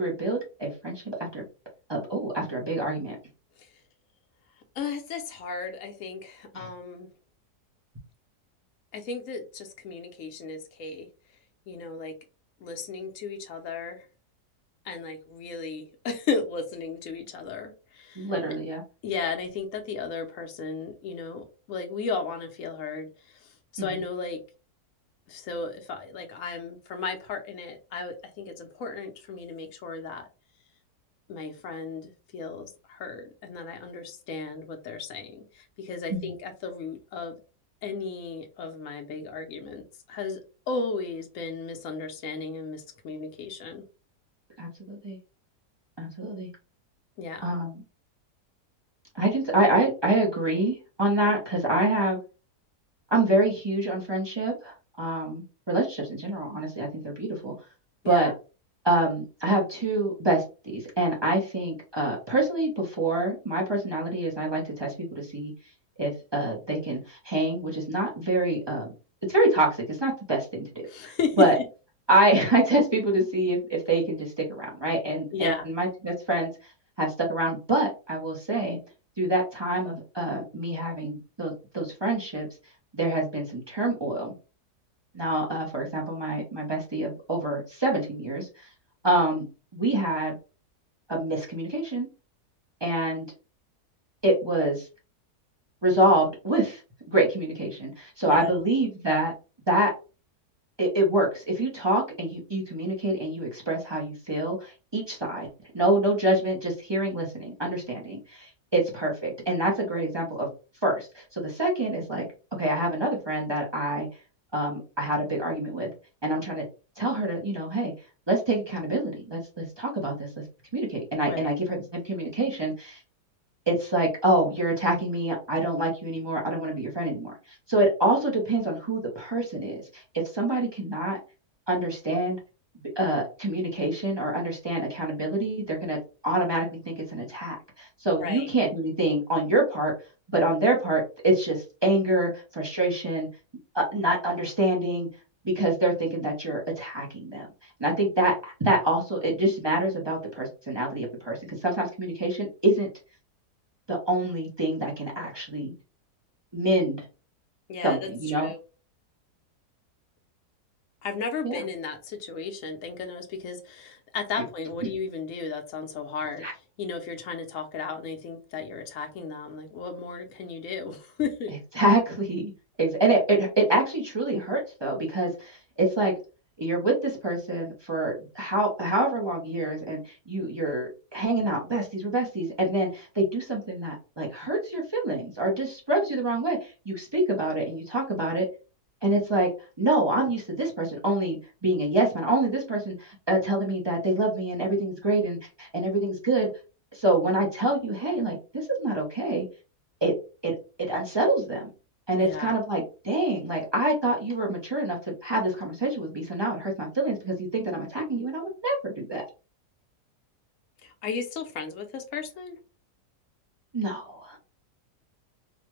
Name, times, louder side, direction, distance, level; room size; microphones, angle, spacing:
voice 1, 0.0-1.4 1.9-3.2 6.5-6.7 18.2-18.8 23.8-24.0 36.1-36.3 44.6-45.2 46.0-46.5 47.4-47.8 49.1-52.2 53.1-57.5 58.0-58.3 58.8-65.5 66.0-68.9 69.3-70.7 71.0-71.5 72.1-76.5 77.0-78.8 79.2-82.5 82.9-84.3 85.1-88.5 89.0-89.5 89.7-90.4 91.1-92.1 92.8-93.3 94.2-94.9 95.8-96.8 97.1-99.3 99.7-99.9 100.8-105.5 105.7-110.5 110.8-112.3 112.6-114.1 114.5-115.9 116.2-116.6 117.0-117.9 118.3-120.3 120.7-123.0 123.7-127.3 127.7-130.0 130.3-131.2 131.7-132.4 133.0-136.0 136.2-139.9 140.3-143.3 143.7-145.1 145.4-147.4 147.8-152.9 153.9-155.7 156.5-157.0 157.8-158.5 161.4-161.6 166.4-166.5 171.8-172.5 172.8-176.1 176.6-188.4 189.0-189.5 189.8-196.5 196.9-199.5 200.0-200.1 200.4-201.6 202.1-209.2 213.7-214.4, right 1 dB, 25° right, 0.6 m, -26 dB
voice 2, 4.8-7.1 8.9-11.1 11.7-12.1 12.6-14.0 14.8-18.3 19.0-24.4 25.3-30.3 31.3-37.4 37.8-40.4 40.7-43.8 47.2-47.5 58.0-58.3 70.9-71.6 75.3-75.7 98.2-98.6 121.3-121.5 138.1-138.5 157.7-158.1 158.4-158.6 161.0-166.5 166.8-171.5 202.1-202.5 210.8-212.6, left 5 dB, 60° left, 1.0 m, -34 dB
4.1 x 2.2 x 3.1 m
omnidirectional pair, 1.7 m